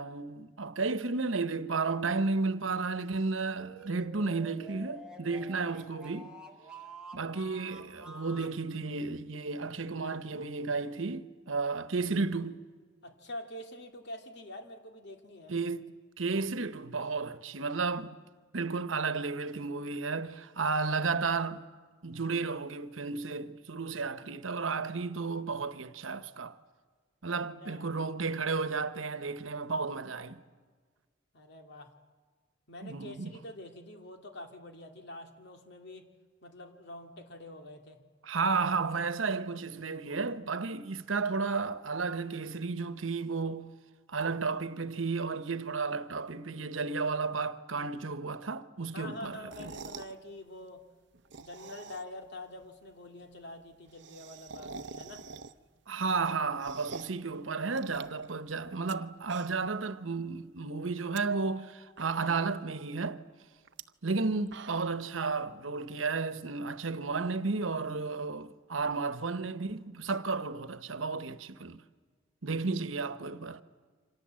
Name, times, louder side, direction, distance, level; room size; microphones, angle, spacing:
voice 1, 0.0-6.3 7.1-12.6 15.5-18.2 18.5-21.7 22.0-26.6 27.2-30.4 32.8-33.3 38.2-43.7 44.1-49.7 55.9-63.2 64.0-71.8 72.4-73.6, right 4 dB, 85° right, 1.1 m, -33 dB
sound 1, 3.6-8.6, right 2 dB, 5° right, 2.2 m, -49 dB
voice 2, 13.0-15.6 27.3-27.9 31.3-31.9 32.7-36.1 36.4-38.0 48.9-50.8 51.4-55.3, left 1 dB, 60° left, 2.5 m, -46 dB
sound 2, 49.4-50.2 51.1-52.3 52.6-52.7 52.9-53.0 53.2-53.3 53.6-55.8 56.1-57.2 57.7-58.9 59.2-59.8 60.1-60.2 60.9-61.2 61.7-61.8 62.0-62.6 63.6-63.8 64.3-65.0, right 5 dB, 60° right, 0.8 m, -46 dB
28.5 x 26.0 x 7.7 m
head